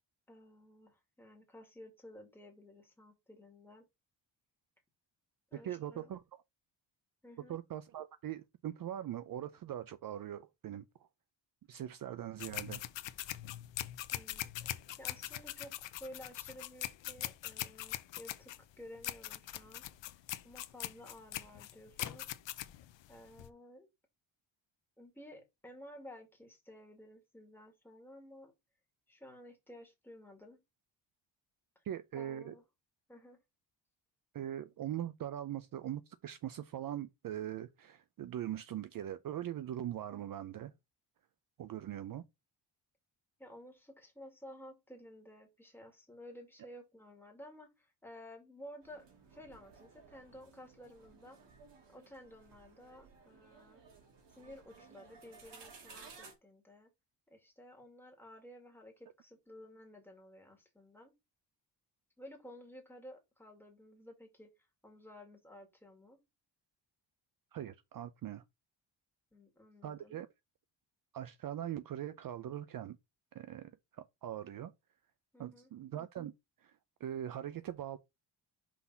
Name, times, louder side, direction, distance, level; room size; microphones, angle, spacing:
voice 1, 0.3-3.9 5.5-6.1 7.2-7.6 14.1-22.2 23.1-23.9 25.0-28.5 29.1-30.6 31.8-31.9 32.2-32.6 33.1-33.4 43.4-51.4 51.9-53.8 54.3-56.9 57.3-61.1 62.2-66.2 69.3-70.2 75.3-75.7, left 1 dB, 5° left, 2.2 m, -54 dB
voice 2, 5.5-6.2 7.5-10.8 11.7-12.8 31.9-32.5 34.3-40.7 41.6-42.2 67.5-68.4 69.8-70.3 71.1-73.0 73.3-74.7 75.4-76.3 76.6-76.8 77.0-78.0, right 11 dB, 50° right, 0.5 m, -41 dB
sound 1, 12.4-23.5, left 14 dB, 85° left, 0.8 m, -42 dB
sound 2, 18.1-19.5 20.6-20.7 20.9-21.0 22.0-22.6, left 10 dB, 45° left, 0.8 m, -54 dB
sound 3, 48.8-56.3, right 5 dB, 75° right, 3.2 m, -58 dB
5.8 x 4.0 x 5.7 m
wide cardioid pair, 160°, 44 cm